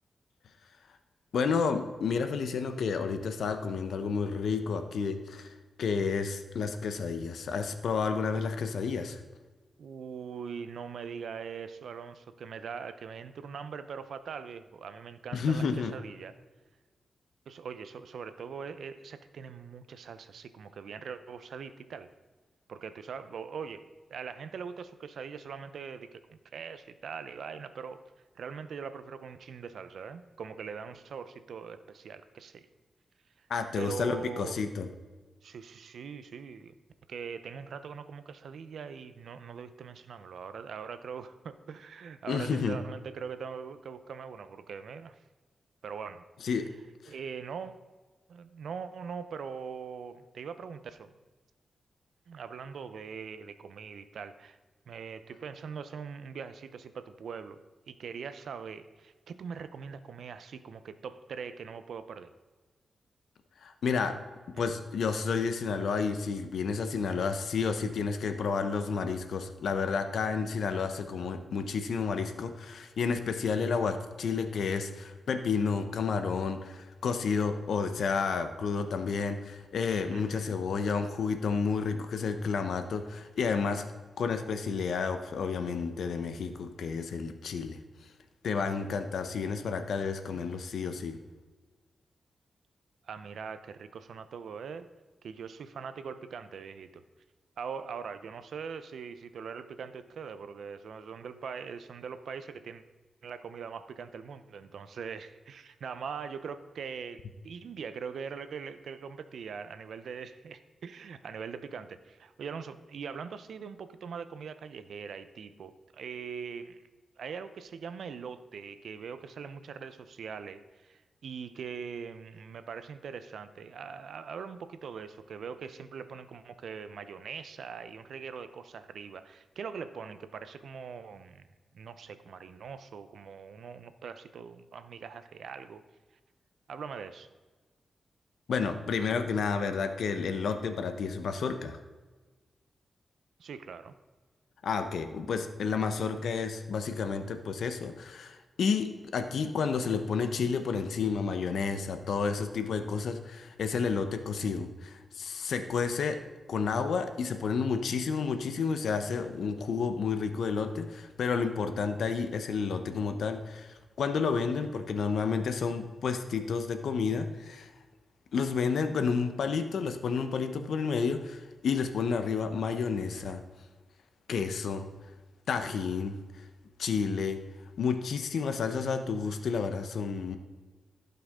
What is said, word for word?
Bueno, mira Feliciano que ahorita estaba comiendo algo muy rico aquí, que es las quesadillas. ¿Has probado alguna vez las quesadillas? Uy, no me diga eso, Alonso, que me da, que me entra un hambre pero fatal, viejo. A mí me encantan las quesadillas. Pues, oye, so- sobre todo e- e- esas que tienen mucha salsa, así como que bien reposadita y tal. Porque tú sabes, o- oye, a la gente le gusta su quesadilla solamente de que con queso y tal y vaina, pero realmente yo la prefiero con un chin de salsa, ¿eh? Como que le da un saborcito especial, qué sé yo. Ah, ¿te gusta lo Pero picosito? sí, sí, sí, sí. Es que tengo un rato que no como quesadilla y no, no debiste mencionármelo. Ahora, ahora creo, ahora sinceramente creo que tengo que buscarme una porque mira. Pero bueno. Sí, Eh, no, no, no, pero te iba a preguntar eso. Hablando de, de comida y tal. Me estoy pensando hacer un, un viajecito así para tu pueblo y quería saber, ¿qué tú me recomiendas comer así como que top tres que no me puedo perder? mira, pues yo soy de Sinaloa y si vienes a Sinaloa sí o sí tienes que probar los mariscos. La verdad acá en Sinaloa se come muchísimo marisco y en especial el aguachile que es pepino, camarón, cocido o sea crudo también, eh, mucha Ujú. cebolla, un juguito muy rico que es el clamato y además con especialidad ob- obviamente de México que es el chile. Te va a encantar, si vienes para acá debes comerlo sí o sí. Ah, mira, qué rico suena todo, ¿eh? Que yo soy fanático del picante, viejito. Ahora, ahora, yo no sé si, si tolera el picante ustedes, porque son, son del país, son de los países que tienen la comida más picante del mundo. Entonces, nada más, yo creo que India creo que era la que, le- que le competía a nivel de, a nivel de picante. Oye, Alonso, y hablando así de un poquito más de comida callejera y tipo, eh, hay algo que se llama elote, que veo que sale en muchas redes sociales y que mm, me parece interesante. Ha- ha- Habla un poquito de eso, que veo que siempre le ponen como que mayonesa y un reguero de cosas arriba. ¿Qué es lo que le ponen? Que parece como, mm, no sé, como harinoso, como uno- unos pedacitos, unas migajas de algo. Háblame de eso. Bueno, primero que nada, ¿verdad que el elote para ti es mazorca? Sí, claro. Ah, ok. Pues la mazorca es básicamente pues eso. Y aquí cuando se le pone chile por encima, mayonesa, todo ese tipo de cosas, es el elote cocido. Se cuece con agua y se pone muchísimo, muchísimo y se hace un jugo muy rico de elote, pero lo importante ahí es el elote como tal. Cuando lo venden, porque normalmente son puestitos de comida, los venden con un palito, les ponen un palito por el medio y les ponen arriba mayonesa, queso, tajín, chile, muchísimas salsas a tu gusto y la verdad son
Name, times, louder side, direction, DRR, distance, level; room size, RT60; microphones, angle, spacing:
voice 1, 1.3-5.5 5.8-9.2 15.3-15.9 33.5-34.9 42.3-42.8 46.4-46.7 47.0-47.1 63.6-64.2 64.6-83.8 84.2-87.8 88.4-91.2 138.5-141.8 144.6-156.2 156.5-167.7 168.3-173.4 174.3-174.9 175.5-176.2 176.8-177.4 177.8-180.4, left 5 dB, 85° left, 8 dB, 0.9 m, -31 dB
voice 2, 9.8-16.3 17.5-22.1 22.7-28.0 28.4-32.7 33.8-34.7 35.4-36.7 37.1-45.2 45.8-46.2 47.1-47.7 48.3-51.1 52.3-54.6 54.9-57.6 57.9-62.3 64.5-64.7 80.1-80.5 90.3-90.4 93.0-94.9 95.2-97.0 97.6-102.8 103.2-116.8 117.2-131.5 131.7-135.8 136.7-137.3 143.4-143.9 154.4-154.7 164.6-164.9 173.1-173.4, right 6 dB, 80° right, 12 dB, 0.6 m, -42 dB
15.0 x 5.7 x 3.7 m, 1.3 s
cardioid pair, 75°, 0 cm